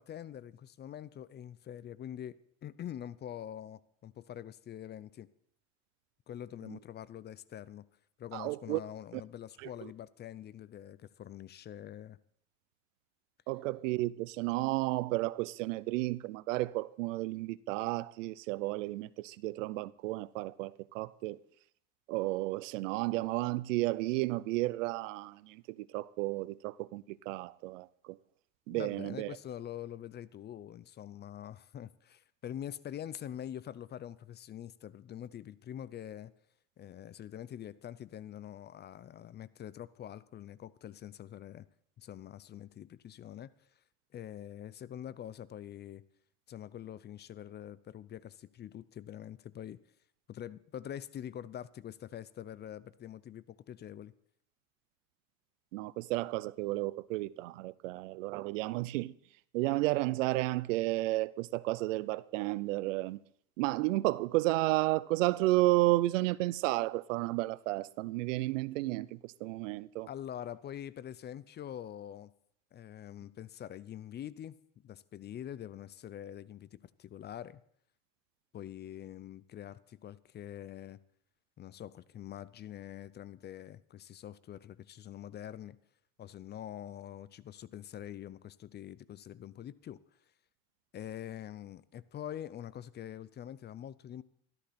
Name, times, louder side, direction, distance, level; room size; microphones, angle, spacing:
voice 1, 0.0-5.3 6.3-7.8 8.2-12.2 28.7-36.3 36.8-41.7 42.0-43.5 44.1-46.0 46.5-49.8 50.3-54.1 70.1-72.3 72.7-74.6 74.8-77.6 78.5-81.0 81.6-85.8 86.2-90.0 90.9-94.2, left 10 dB, 30° left, 0.5 m, -45 dB
voice 2, 8.3-8.8 9.1-9.2 13.5-21.4 22.1-28.2 28.7-29.3 55.7-59.1 59.5-63.2 63.6-70.1, right 19 dB, 90° right, 0.6 m, -32 dB
13.5 x 13.0 x 4.3 m
supercardioid pair, 115°, 37 cm